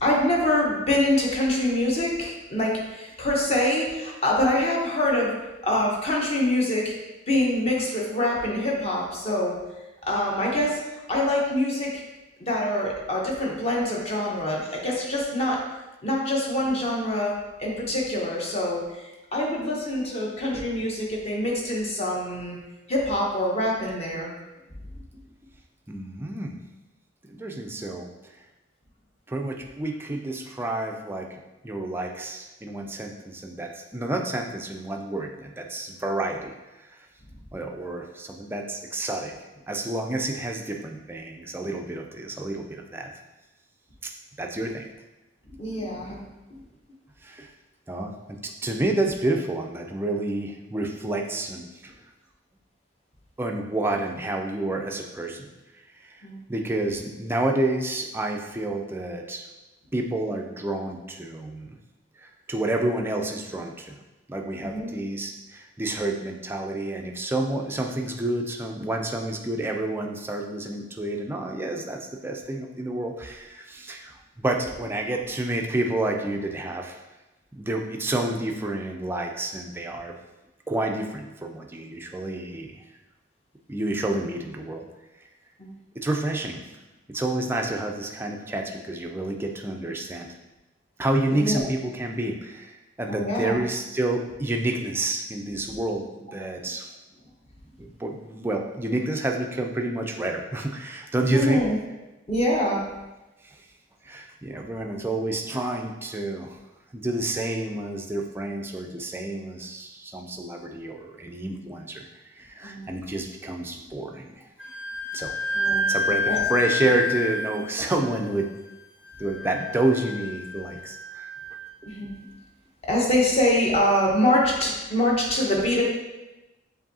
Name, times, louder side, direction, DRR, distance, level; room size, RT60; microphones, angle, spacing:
voice 1, 0.0-5.3 5.6-6.9 7.3-9.6 10.0-12.0 12.4-15.6 16.0-22.6 22.9-24.3 45.6-46.2 56.2-56.4 64.6-64.9 85.6-85.8 91.3-91.6 93.1-93.6 95.7-95.8 101.3-101.8 102.3-102.8 112.6-112.8 115.5-115.9 116.3-116.5 121.9-122.1 122.8-125.8, left 1 dB, 35° left, -2 dB, 0.9 m, -25 dB
voice 2, 25.9-26.6 27.2-28.3 29.3-36.5 36.9-37.0 37.5-39.3 39.7-43.1 44.0-44.1 44.4-44.9 47.2-47.5 47.9-51.9 53.4-55.5 56.0-59.5 59.9-61.8 62.2-64.0 64.3-77.0 77.5-80.1 80.7-82.8 83.7-84.8 86.0-86.6 87.1-90.3 91.0-96.9 97.8-101.6 103.4-103.6 104.0-106.6 106.9-112.1 112.3-114.5 115.1-115.3 115.9-118.5 119.2-121.3, right 2 dB, 10° right, 2 dB, 0.4 m, -29 dB
Wind instrument woodwind instrument, 114.6-122.0, left 2 dB, 5° left, 1.0 m, -30 dB
7.2 x 2.6 x 2.7 m, 1.0 s
head